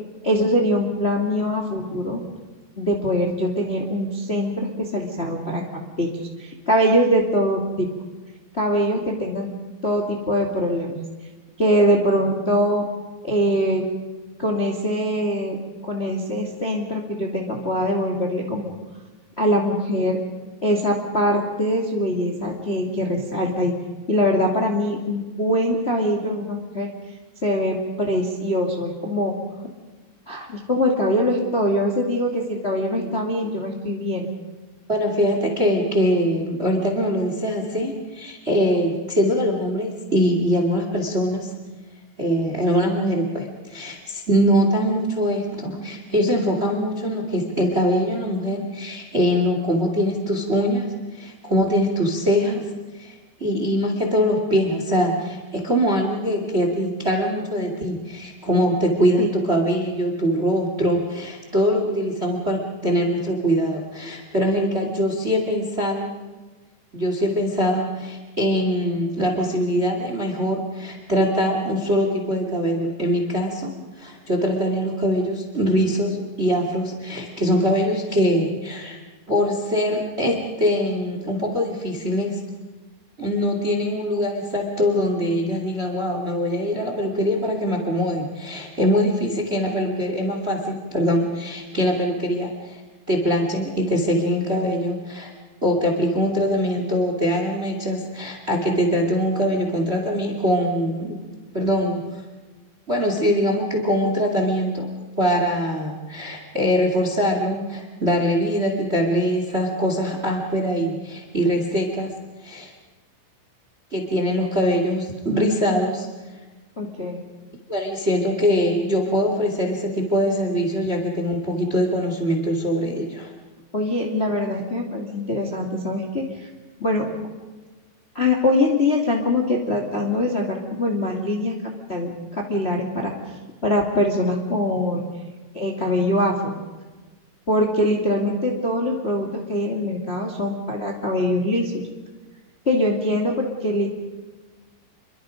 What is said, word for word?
Eso sería un plan mío a futuro de poder yo tener un centro especializado para cabellos, cabellos de todo tipo, cabellos que tengan todo tipo de problemas, que de pronto eh, con ese, con ese centro que yo tenga pueda devolverle como a la mujer esa parte de su belleza que, que resalta. Y, y la verdad para mí un buen cabello de una mujer se ve precioso, es como es como el cabello lo es todo. Yo a veces digo que si el cabello no está bien, yo no estoy bien. Bueno, fíjate que, que ahorita cuando lo dices así, eh, siento que los hombres y, y algunas personas, eh, algunas mujeres pues, notan mucho esto. Ellos se enfocan mucho en lo que es el cabello en la mujer, en lo, cómo tienes tus uñas, cómo tienes tus cejas y, y más que todo los pies. O sea, es como algo que, que, que habla mucho de ti, cómo te cuidas tu cabello, tu rostro, todo lo que utilizamos para tener nuestro cuidado. Pero Angélica, yo sí he pensado, yo sí he pensado en la posibilidad de mejor tratar un solo tipo de cabello. En mi caso, yo trataría los cabellos rizos y afros, que son cabellos que por ser este, un poco difíciles, no tienen un lugar exacto donde ellas digan, wow, me voy a ir a la peluquería para que me acomoden. Es muy difícil que en la peluquería, es más fácil, perdón, que en la peluquería te planchen y te sequen el cabello, o te apliquen un tratamiento, o te hagan mechas, a que te traten un cabello con tratamiento, con, perdón, bueno, sí, digamos que con un tratamiento para eh, reforzarlo, darle vida, quitarle esas cosas ásperas y, y resecas que tienen los cabellos rizados. Okay. Bueno, y siento que yo puedo ofrecer ese tipo de servicios ya que tengo un poquito de conocimiento sobre ello. Oye, la verdad es que me parece interesante, ¿sabes qué? Bueno, ah, hoy en día están como que tratando de sacar como en más líneas capital- capilares para, para personas con eh, cabello afro, porque literalmente todos los productos que hay en el mercado son para cabellos lisos, que yo entiendo porque li-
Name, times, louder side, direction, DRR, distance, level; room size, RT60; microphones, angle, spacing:
voice 1, 0.2-2.2 2.8-6.1 6.4-7.9 8.5-9.5 9.8-11.0 11.6-12.8 13.2-13.9 14.4-15.6 15.9-18.7 19.4-20.2 20.6-23.7 24.1-26.9 27.4-29.3 30.3-34.3 59.2-59.3 116.8-117.2 123.7-126.5 126.8-127.1 128.1-131.6 131.9-133.1 133.6-135.0 135.5-136.6 137.5-141.8 142.6-143.9, left 1 dB, 25° left, 0 dB, 1.4 m, -23 dB
voice 2, 34.9-41.5 42.2-52.7 53.0-66.1 66.9-79.0 79.3-82.4 83.2-92.8 93.1-95.3 95.6-101.2 101.5-102.1 102.9-104.9 105.2-112.1 112.4-112.7 113.9-116.1 117.7-123.3, equal, 25° right, 3 dB, 1.6 m, -23 dB
28.0 x 23.5 x 5.2 m, 1.2 s
omnidirectional pair, 5.0 m